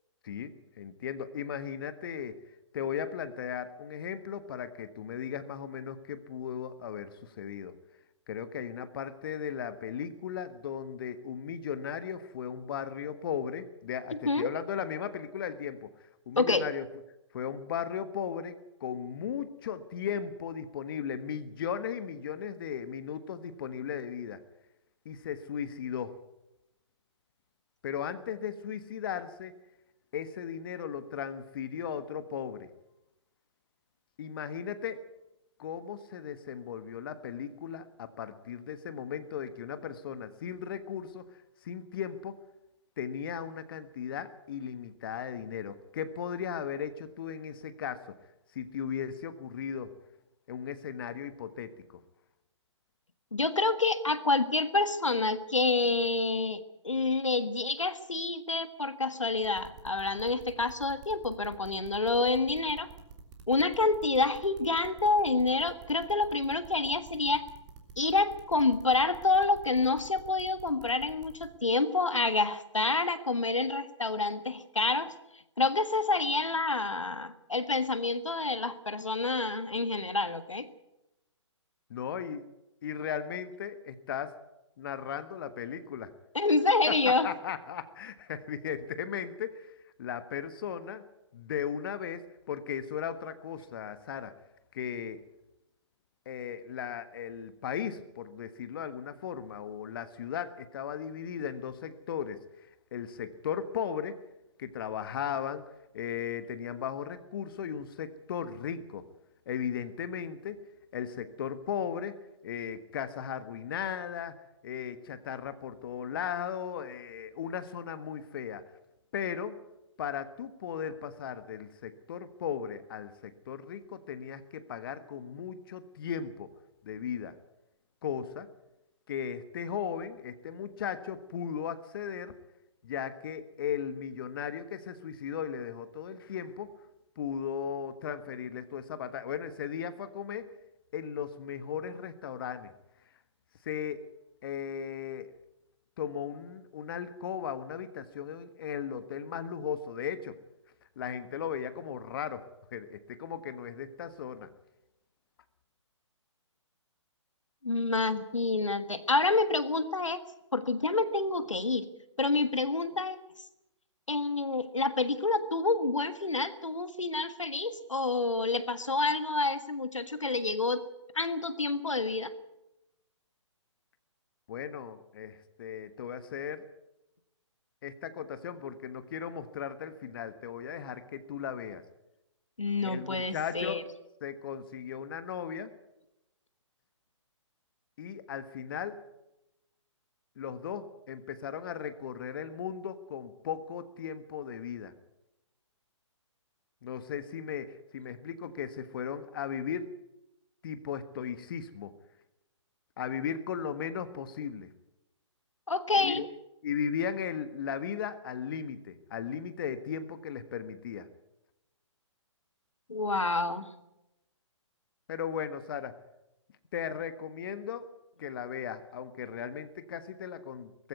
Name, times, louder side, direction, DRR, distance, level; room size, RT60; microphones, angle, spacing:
voice 1, 0.2-2.4 2.7-7.7 8.3-16.8 17.3-24.4 25.0-26.1 27.8-29.5 30.1-32.7 34.2-35.0 35.6-41.3 41.6-42.4 43.0-48.2 48.5-49.9 50.5-52.0 81.9-82.4 82.8-84.4 84.8-86.1 86.9-91.0 91.3-94.3 94.7-95.2 96.2-102.4 102.9-104.2 104.6-105.6 105.9-109.0 109.5-110.6 110.9-114.4 114.6-118.6 119.1-119.6 120.0-126.5 126.8-127.3 128.0-128.5 129.1-132.4 132.8-136.7 137.2-140.5 140.9-142.7 143.6-144.0 144.4-145.3 146.0-150.4 151.0-152.4 152.7-154.5 174.5-176.7 177.8-181.8 182.8-183.8 184.2-185.7 188.0-189.0 190.4-194.9 196.8-199.9 200.6-201.9 203.0-204.7 206.0-206.2 206.6-211.1 215.1-216.0 216.7-217.9 218.2-220.9, left 8 dB, 50° left, 12 dB, 1.4 m, -36 dB
voice 2, 53.3-62.9 63.5-67.4 68.0-75.1 75.6-80.7 86.3-87.3 157.6-160.2 160.5-161.9 162.2-163.2 164.1-170.8 171.1-172.3 182.6-183.8 205.7-206.3 212.9-213.7, left 3 dB, 85° left, 12 dB, 1.6 m, -28 dB
sound 1, 59.4-71.5, right 6 dB, 35° right, 3.5 m, -49 dB
19.0 x 15.5 x 9.4 m, 0.91 s
figure-of-eight pair, 130°, 16 cm